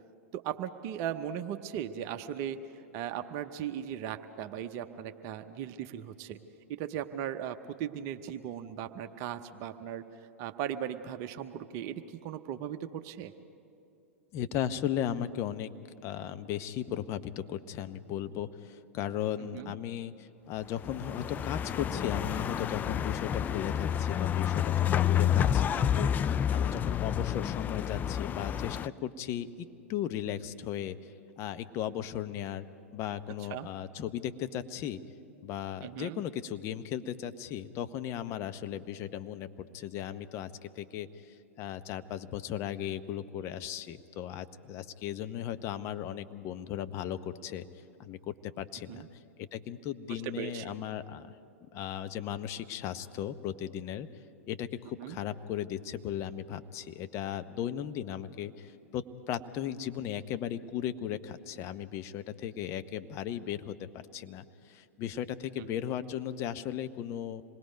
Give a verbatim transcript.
তো আপনার কি আ মনে হচ্ছে যে আসলে আ আপনার যে এই যে রাগটা বা এই যে আপনার একটা গিল্টি ফিল হচ্ছে, এটা যে আপনার আ প্রতিদিনের জীবন বা আপনার কাজ বা আপনার আ পারিবারিকভাবে সম্পর্কে এটা কি কোনো প্রভাবিত করছে? এটা আসলে আমাকে অনেক আ বেশি প্রভাবিত করছে আমি বলব। কারণ হু, হু। আমি আ যখন হয়তো কাজ করছি আমি হয়তো তখন বিষয়টা ভুলে থাকছি বা বিষয়টা থেকে দূরে থাকছি। কিন্তু আমি যখন অবসর সময়ে যাচ্ছি বা চেষ্টা করছি একটু রিল্যাক্সড হয়ে আ একটু অবসর নেয়ার বা কোনো আচ্ছা। আ ছবি দেখতে চাচ্ছি বা হু, হু। যেকোনো কিছু গেম খেলতে চাচ্ছি, তখনই আমার আসলে বিষয়টা মনে পড়ছে যে আমি তো আজকে থেকে আ চার পাঁচ বছর আগে এগুলো করে আসছি। তো আজ আজকে এজন্যই হয়তো আমার অনেক বন্ধুরা ভালো করছে, আমি করতে হু, পারছি হু। না। এটা কিন্তু বুঝতে দিনে পেরেছি। আমার আ আ যে মানসিক স্বাস্থ্য প্রতিদিনের, এটাকে হু, খুব হু। খারাপ করে দিচ্ছে বলে আমি ভাবছি। এটা দৈনন্দিন আমাকে প্রত প্রাত্যহিক জীবনে একেবারেই কুরে, কুরে খাচ্ছে। আমি বিষয়টা থেকে একেবারেই বের হতে পারছি না। বিষয়টা থেকে হু, হু। বের হওয়ার জন্য যে আসলে কোনো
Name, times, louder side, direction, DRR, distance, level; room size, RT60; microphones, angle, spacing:
voice 1, 0.3-2.6 2.9-6.4 6.7-10.0 10.4-13.3 19.4-19.7 33.5-33.7 35.8-36.2 48.9-49.1 50.1-50.7 55.0-55.2 65.6-65.7, right 10 dB, 45° right, 8 dB, 0.8 m, -37 dB
voice 2, 14.3-15.7 16.0-26.2 26.5-29.5 29.9-31.0 31.4-32.6 32.9-35.0 35.4-47.7 48.0-49.1 49.4-51.3 51.7-54.1 54.5-67.4, left 10 dB, 40° left, 11 dB, 0.8 m, -36 dB
sound 1, 20.8-28.9, left 9 dB, 20° left, 0.4 m, -29 dB
26.5 x 20.0 x 5.2 m, 2.6 s
figure-of-eight pair, 95°, 8 cm